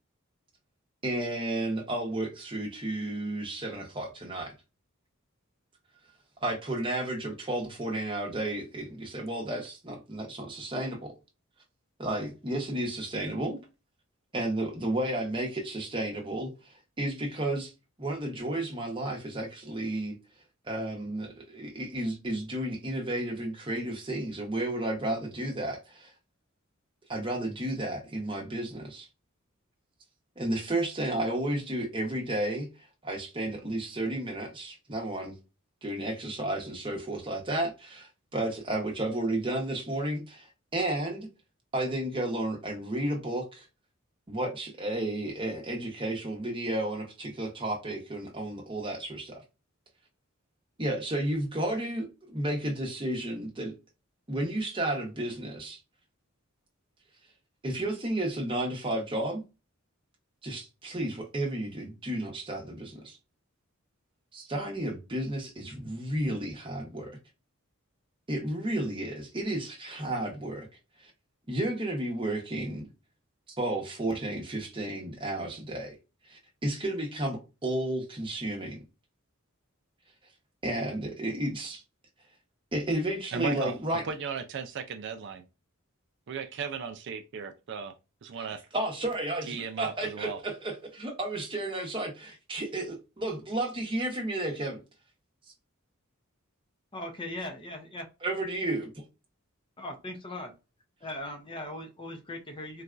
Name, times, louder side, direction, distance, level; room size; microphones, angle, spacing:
voice 1, 1.0-4.5 6.4-11.1 12.0-13.6 14.3-17.7 18.0-20.2 20.7-26.1 27.1-29.1 30.4-32.7 33.0-35.3 35.8-41.3 41.7-43.7 44.3-49.4 50.8-53.7 54.3-55.8 57.6-59.4 60.4-63.2 64.3-67.2 68.3-70.7 71.0-71.1 71.5-72.9 73.6-75.9 76.3-78.8 80.6-81.8 82.7-84.0 88.4-88.5 88.7-94.8 98.2-98.9, right 1 dB, 25° right, 0.8 m, -32 dB
voice 2, 83.3-83.7 84.0-85.4 86.3-87.9 88.2-88.6 89.5-90.4, right 6 dB, 55° right, 0.4 m, -36 dB
voice 3, 96.9-98.1 99.8-100.5 101.0-102.8, left 1 dB, 25° left, 0.5 m, -39 dB
4.0 x 2.2 x 2.4 m
head